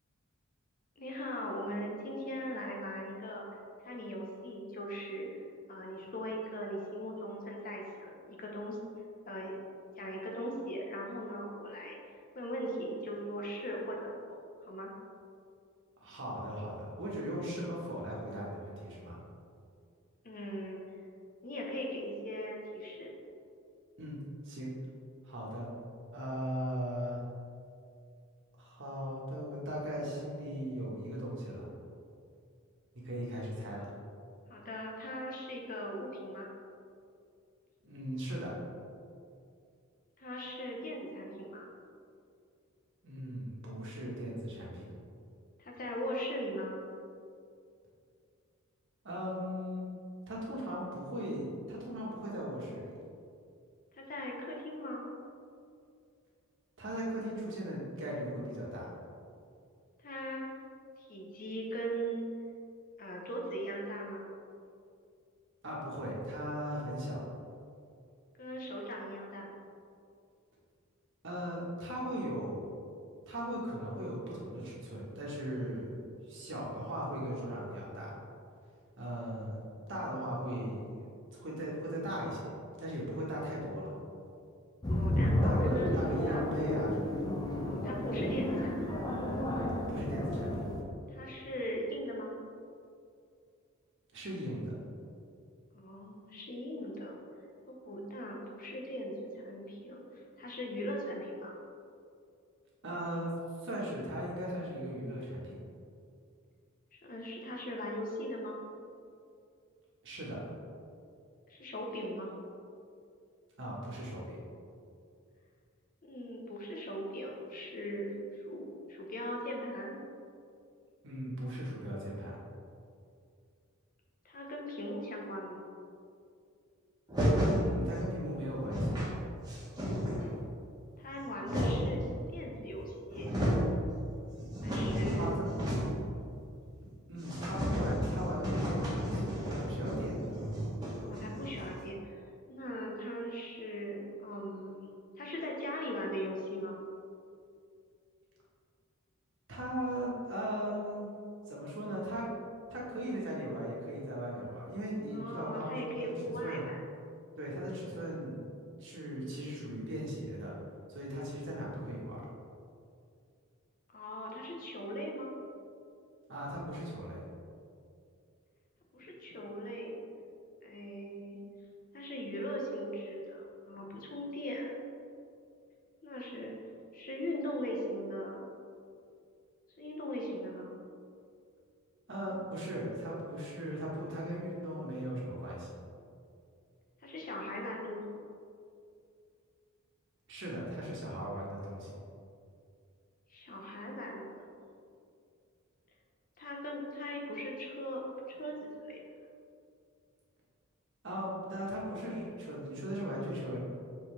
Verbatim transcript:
你好，我们今天来玩一个猜谜游戏，就是呃，你说一个你心目中正在想一个东西，呃，讲一个东西，然后呢，我来问问题，你就说是或者否，好吗？嗯，你也可以给一些提示。好的。呃，好的，我大概心里有一个东西了，你可以开始猜了。好的，它是一个物品吗？嗯，是的。它是电子产品吗？嗯，不是电子产品。它在卧室里吗？嗯，它通常不会，它通常不会在卧室里，它在客厅吗？它在客厅出现的概率会比较大。它体积跟呃桌子一样大吗？啊，不会，它很小。跟手掌一样大？呃，它会有，它会可能会有不同的尺寸，但是小的话会跟手掌一样大。呃，大的话会会再会再大一些，但是也不会大太多了，哦，大个大个一两倍啊什么的。它不是电子产品，不是电子产品。它是硬的吗？是硬的。哦，是硬的，又不大，不是电子产品，它是娱乐产品吗？呃，算是它应该算是一个娱乐产品。是，呃是它是玩游戏的吗？是的。是手柄吗？啊，不是手柄。嗯，不是手柄，是鼠鼠标键盘。嗯，不是鼠标键盘。它跟屏幕相关吗？嗯，它跟屏幕没有关系。它玩的是电子游戏还是？它的嗯，它玩它玩的是电子游戏，它不需要电。哦，它不需要电。那它是，嗯，它是在家里玩的游戏吗？它嗯，怎么说呢？它它可以在家里玩，也可以在外面玩，因为你知道哦，刚刚它也可以说它的尺寸，户外玩。对，它的尺寸是其实属于便携的，所以它其实在哪儿都可以玩。哦，它是球类吗？啊，它不是球类。它不是球类，哎，它是娱乐性质的，啊，不充电，那是是运动类型的，是运动类型的吗？呃，不是，它不是，它不，它跟运动没有什么关系。它是小孩玩的吗？是的，它是小孩玩的东西。小孩玩的，它跟它又不是车车子之类的。啊，但它不是车子，你说的是玩具车。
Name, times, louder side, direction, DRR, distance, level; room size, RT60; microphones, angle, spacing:
voice 1, 1.0-3.6 3.8-5.3 5.7-8.8 9.3-9.6 10.0-12.0 12.3-14.1 14.6-14.9 20.2-20.8 21.4-23.1 34.5-36.5 40.2-41.7 45.6-46.8 53.9-55.0 60.0-60.5 61.0-62.3 63.0-64.2 68.4-69.5 84.9-86.4 87.6-88.8 91.1-92.4 95.7-97.2 97.7-100.0 100.4-101.5 106.9-108.6 111.5-112.3 116.0-120.0 124.2-125.6 131.0-132.0 132.3-133.4 134.6-135.5 141.0-142.1 142.5-144.9 145.2-146.8 155.1-156.8 163.9-165.3 168.9-170.0 170.6-171.4 171.9-174.7 176.0-176.5 176.9-178.5 179.8-180.7 187.0-188.0 193.3-194.5 196.4-198.0 198.3-199.0, equal, 40° left, 0 dB, 0.9 m, -39 dB
voice 2, 16.0-19.2 24.0-24.2 24.4-24.7 25.2-25.7 26.1-27.2 28.6-31.7 33.0-33.9 37.8-38.5 43.0-44.9 49.0-49.9 50.3-52.9 56.8-58.9 65.6-67.2 71.2-72.8 73.3-76.0 76.3-78.1 79.0-79.6 79.9-83.9 85.4-87.3 89.9-90.7 94.1-94.7 102.8-103.3 103.6-105.6 110.0-110.4 113.6-114.4 121.0-122.4 127.4-129.0 135.1-135.4 137.1-140.1 149.5-151.1 151.5-152.2 152.7-156.1 156.4-156.6 157.4-158.4 158.8-160.5 160.9-162.2 166.3-167.2 182.1-185.7 190.3-191.9 201.0-203.6, equal, 60° right, -5 dB, 1.5 m, -38 dB
sound 1, 84.8-90.8, left 1 dB, 20° left, 0.5 m, -31 dB
sound 2, 127.1-127.6 128.3-128.4 128.5-129.1 129.5-130.3 131.0-132.0 132.7-132.8 133.1-133.7 134.1-136.1 136.3-136.4 136.7-136.8 137.2-141.7, equal, 20° right, 1.4 m, -32 dB
7.4 x 4.3 x 3.3 m, 2.4 s
head